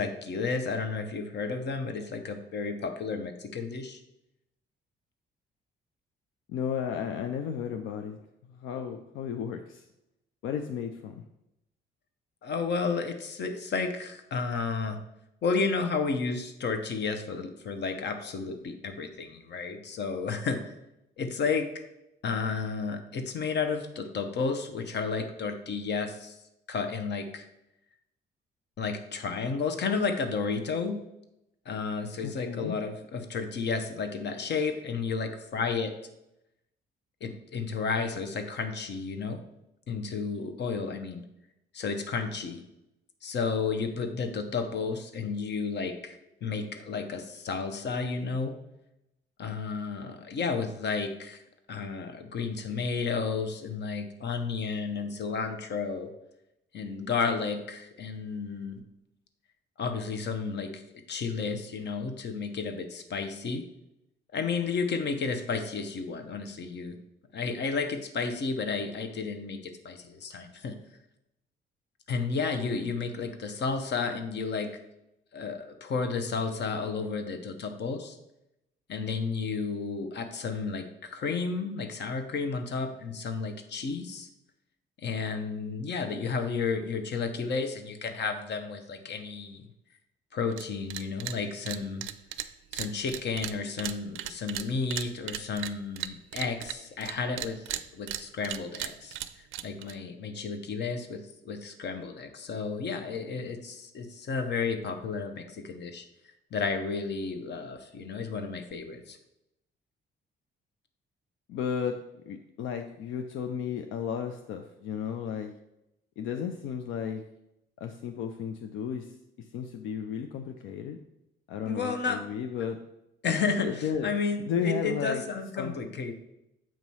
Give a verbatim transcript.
Chilaquiles. I don't know if you've heard of them, but it's like a very popular Mexican dish. No, I, I I never heard about it. How how it works? What it's made from? Oh well, it's it's like uh well, you know how we use tortillas for the, for like absolutely everything, right? So it's like uh it's made out of totopos, which are like tortillas cut in like like triangles, kind of like a Dorito. Uh, so it's like a lot Okay. of, of tortillas like in that shape, and you like fry it it into rice, so it's like crunchy, you know, into oil. I mean, so it's crunchy. So you put the totopos and you like make like a salsa, you know, uh, yeah, with like uh, green tomatoes and like onion and cilantro and garlic and obviously some like chiles, you know, to make it a bit spicy. I mean, you can make it as spicy as you want. Honestly, you, I, I like it spicy, but I, I didn't make it spicy this time. And yeah, you you make like the salsa and you like uh, pour the salsa all over the totopos, and then you add some like cream, like sour cream on top, and some like cheese, and yeah, that you have your your chilaquiles, and you can have them with like any protein, you know, like some some chicken or some some meat or some eggs. I had it with with scrambled eggs, like my my chilaquiles with with scrambled eggs. So yeah, it, it's it's a very popular Mexican dish that I really love. You know, it's one of my favorites. But like you told me a lot of stuff, you know, like it doesn't seem like a simple thing to do. It's, it seems to be really complicated. I don't know Well, if you not. agree, but but I the, mean, do you it, have it does like sound some? complicated.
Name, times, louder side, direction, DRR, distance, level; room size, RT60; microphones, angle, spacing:
voice 1, 0.0-4.0 12.4-15.0 15.4-20.7 21.2-21.7 22.2-26.3 26.7-27.5 28.8-31.0 31.7-35.9 37.2-39.4 39.9-41.2 41.7-42.6 43.2-48.5 49.4-51.4 51.7-56.1 56.7-58.8 59.8-60.8 61.1-63.6 64.3-67.0 67.3-70.7 72.1-74.7 75.3-78.2 78.9-84.3 85.0-89.6 90.3-92.0 92.7-106.0 106.5-109.2 121.7-122.2 123.2-126.1, left 4 dB, 60° left, 7 dB, 0.9 m, -32 dB
voice 2, 6.5-8.2 8.5-9.9 10.4-11.2 32.2-32.8 111.5-112.0 112.3-115.5 116.2-117.2 117.8-119.1 119.5-121.0 121.5-122.8 123.6-124.1 124.4-125.2 125.6-125.8, left 7 dB, 85° left, 6 dB, 0.5 m, -33 dB
sound 1, 90.5-90.6 90.9-91.4 91.7-97.1 97.4-99.9, right 13 dB, 90° right, 0.4 m, -36 dB
7.5 x 3.0 x 5.4 m, 0.85 s
cardioid pair, 90°, 20 cm